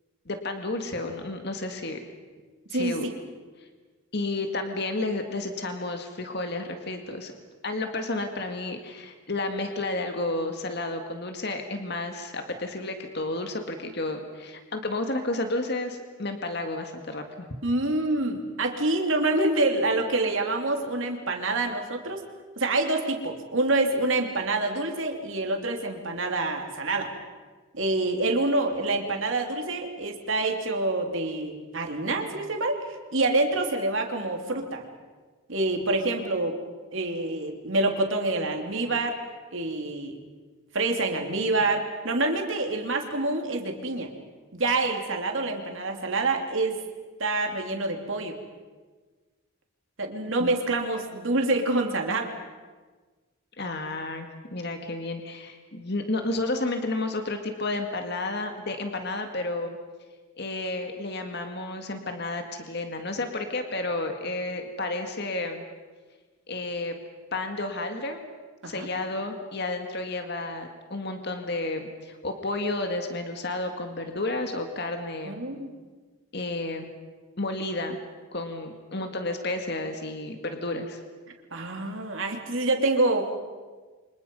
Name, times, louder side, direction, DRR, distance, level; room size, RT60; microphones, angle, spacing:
voice 1, 0.3-2.0 2.7-3.1 4.1-7.3 7.6-17.5 50.4-50.5 53.6-59.8 60.4-65.6 66.5-67.0 67.3-68.3 68.7-75.4 76.3-76.9 77.4-78.0 78.3-81.0, left 2 dB, 50° left, 5 dB, 2.0 m, -31 dB
voice 2, 2.7-3.1 17.6-22.2 22.6-27.1 27.7-32.8 33.1-34.8 35.5-36.6 36.9-39.2 39.5-40.2 40.7-44.1 44.6-46.8 47.2-48.4 50.0-52.3 68.6-68.9 75.2-75.7 81.5-83.4, right 2 dB, 65° right, 3 dB, 3.1 m, -26 dB
29.0 x 25.5 x 5.5 m, 1.4 s
head